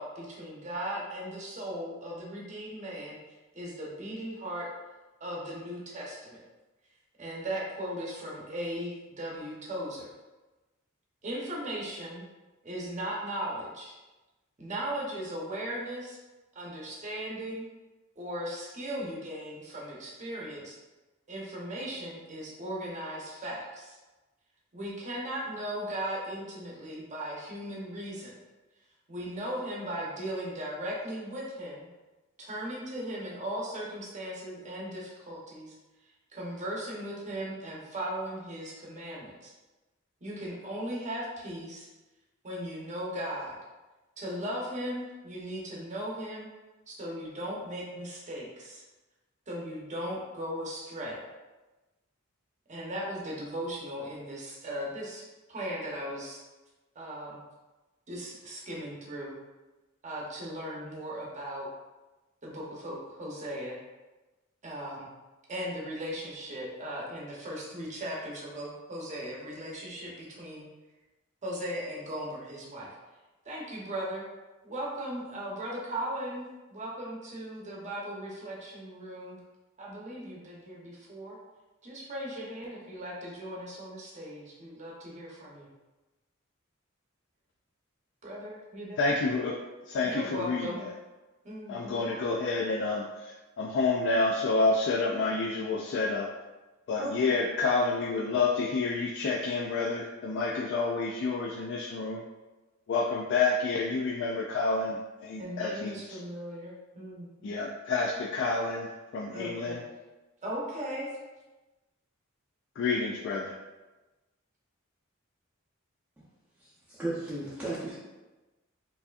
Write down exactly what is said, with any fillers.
between God and the soul of the redeemed man is the beating heart of the New Testament. And that quote is from A W Tozer. Information is not knowledge. Knowledge is awareness, understanding, or skill you gain from experience. Information is organized facts. We cannot know God intimately by human reason. We know Him by dealing directly with Him, turning to Him in all circumstances and difficulties, conversing with Him and following His commandments. You can only have peace when you know God. To love Him, you need to know Him so you don't make mistakes, so you don't go astray. And that was the devotional in this uh, this plan that I was um, just skimming through uh, to learn more about the book of Hosea um, and the relationship uh, in the first three chapters of Hosea, relationship between Hosea and Gomer, his wife. Thank you, brother. Welcome, uh, Brother Colin. Welcome to the Bible Reflection Room. I believe you've been here before. Just raise your hand if you'd like to join us on the stage. We'd love to hear from you. Brother, you there? Thank you. Thank you for reading that. Mm-hmm. I'm going to go ahead and um, I'm home now, so I'll set up my usual setup. But okay. Yeah, Colin, we would love to hear you check in, brother. The mic is always yours in this room. Welcome back. Yeah, you remember Colin. And as he's familiar. Mm-hmm. Yeah, Pastor Colin from okay. England. Okay. Greetings, brother. Good to see you. Thank you.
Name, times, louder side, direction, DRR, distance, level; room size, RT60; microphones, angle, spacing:
voice 1, 0.0-3.2 3.5-4.7 5.2-6.4 7.2-10.1 11.2-12.2 12.6-14.0 14.6-16.2 16.5-17.7 18.2-20.8 21.3-24.0 24.7-28.4 29.1-31.9 32.4-35.8 36.3-39.5 40.2-41.9 42.4-43.6 44.2-46.5 46.9-48.8 49.5-51.2 52.7-55.2 55.5-56.4 56.9-57.4 58.1-59.4 60.0-61.7 62.4-63.8 64.6-65.1 65.5-70.7 71.4-72.9 73.4-74.2 74.6-76.4 76.7-79.4 79.8-81.4 81.8-85.7 88.2-89.1 90.0-90.8 91.4-92.1 96.9-97.4 105.4-107.6 109.3-109.9 110.4-111.1, equal, 35° right, -4 dB, 0.9 m, -37 dB
voice 2, 89.0-89.6 89.9-90.7 91.7-96.3 96.9-102.2 102.9-106.0 107.4-109.8 112.8-113.6, left 3 dB, 60° left, 0 dB, 0.3 m, -29 dB
voice 3, 116.6-118.0, right 2 dB, 10° right, -10 dB, 0.7 m, -35 dB
4.6 x 2.7 x 2.4 m, 1.1 s
head